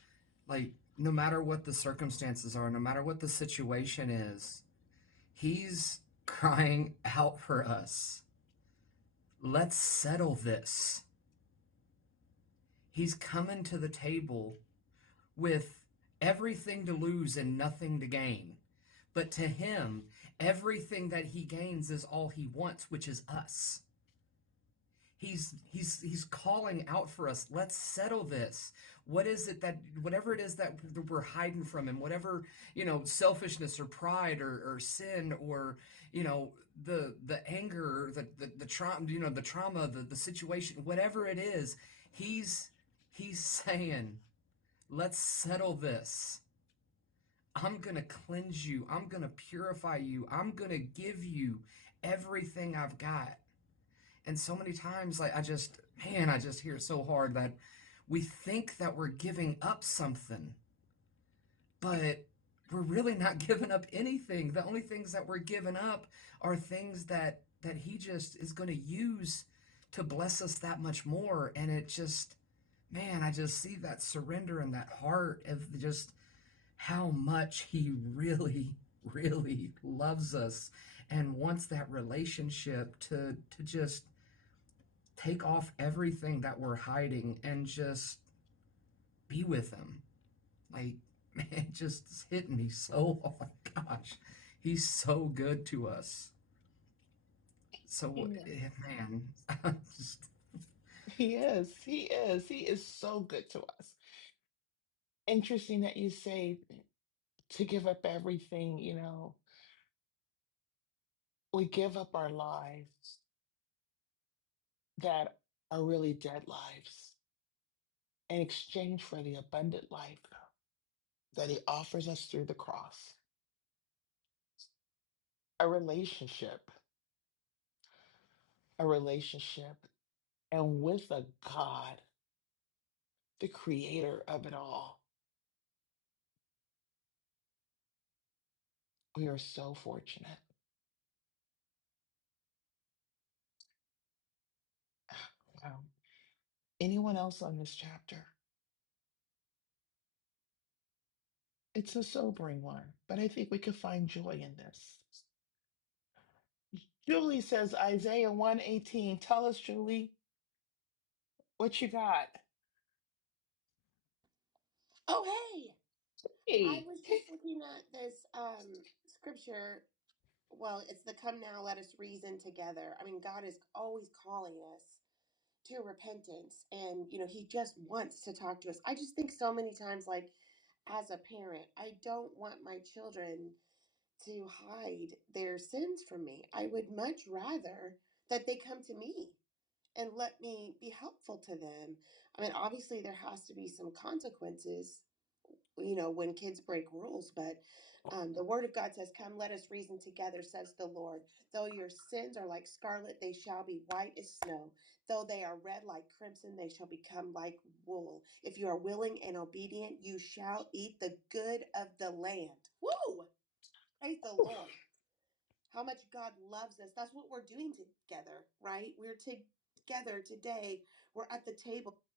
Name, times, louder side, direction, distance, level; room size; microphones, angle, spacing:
voice 1, 1.0-4.6 5.4-6.0 6.3-8.2 9.4-11.0 12.9-14.5 15.4-15.7 16.2-18.5 19.1-23.8 25.2-36.5 36.7-42.7 43.1-44.2 44.9-46.4 47.5-53.4 54.2-55.7 56.0-60.5 61.8-62.2 62.7-67.3 67.6-69.4 69.9-72.2 72.9-76.1 76.8-78.7 79.0-84.0 85.2-88.1 89.3-90.0 90.7-90.9 91.3-93.5 93.7-96.3 97.9-100.2 100.9-101.2, left 5 dB, 25° left, 1.8 m, -37 dB
voice 2, 98.2-98.5 101.1-104.3 105.3-106.8 107.5-109.8 111.5-113.2 115.0-115.3 115.7-117.1 118.3-120.5 121.3-123.2 124.6-124.7 125.6-126.8 127.9-128.2 128.8-129.7 130.5-132.0 133.4-135.0 139.1-140.4 145.1-146.3 146.8-148.3 151.7-155.2 156.7-160.1 161.6-162.3 166.5-167.2 214.4-214.8, left 14 dB, 45° left, 0.8 m, -37 dB
voice 3, 165.1-165.7 166.6-167.2 167.4-169.8 170.5-174.8 175.6-180.6 180.9-183.5 184.2-187.9 188.3-189.3 190.0-195.0 195.8-212.5 212.8-213.3 214.0-214.6 215.7-219.4 219.9-221.9, right 2 dB, 10° right, 2.3 m, -44 dB
13.5 x 8.1 x 5.3 m
supercardioid pair, 95°, 47 cm